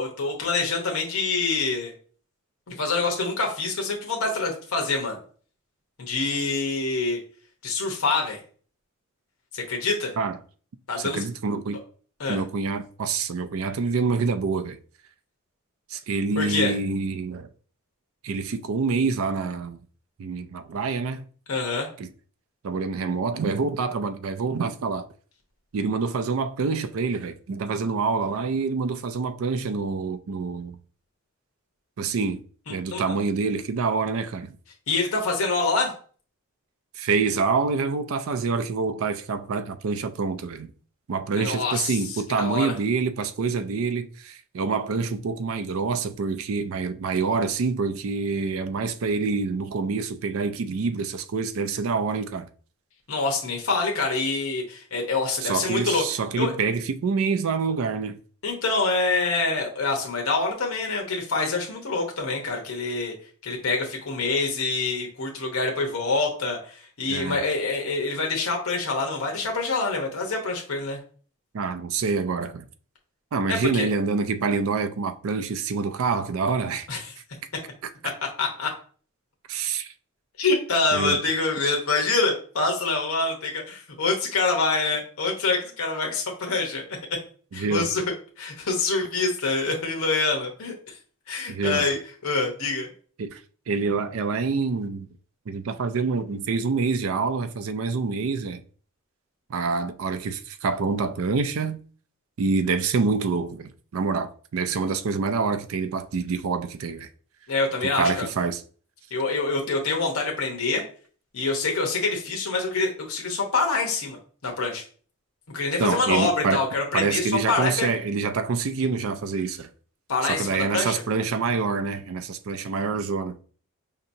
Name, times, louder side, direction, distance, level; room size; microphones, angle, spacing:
voice 1, 0.0-1.9 2.7-5.2 6.0-7.2 7.6-8.4 9.5-10.1 10.9-11.2 12.2-12.4 16.4-16.7 21.5-21.9 32.7-33.0 34.9-35.9 41.4-42.0 42.4-42.7 53.1-56.0 56.3-56.5 58.4-63.1 63.4-71.0 73.5-73.9 76.9-77.1 78.4-78.7 80.4-86.8 87.5-88.0 88.4-90.7 91.3-92.0 92.2-92.9 107.5-108.3 109.1-110.8 111.3-114.2 114.4-114.8 115.5-117.9 120.1-121.0, left 3 dB, 80° left, 0.9 m, -26 dB
voice 2, 11.0-11.8 12.3-14.8 15.9-17.5 18.2-19.9 20.2-21.2 22.0-22.1 22.6-25.1 25.7-30.8 32.0-32.4 32.7-34.6 36.9-40.7 41.1-52.5 55.4-58.2 67.1-67.4 71.5-72.7 73.3-77.0 79.5-79.9 80.9-81.2 87.5-87.9 91.5-91.9 93.2-93.4 93.7-95.1 95.5-98.6 99.5-101.8 102.4-107.1 107.9-108.6 115.8-116.6 116.9-119.7 120.2-123.4, right 4 dB, 70° right, 0.4 m, -26 dB
5.2 x 2.8 x 2.6 m
head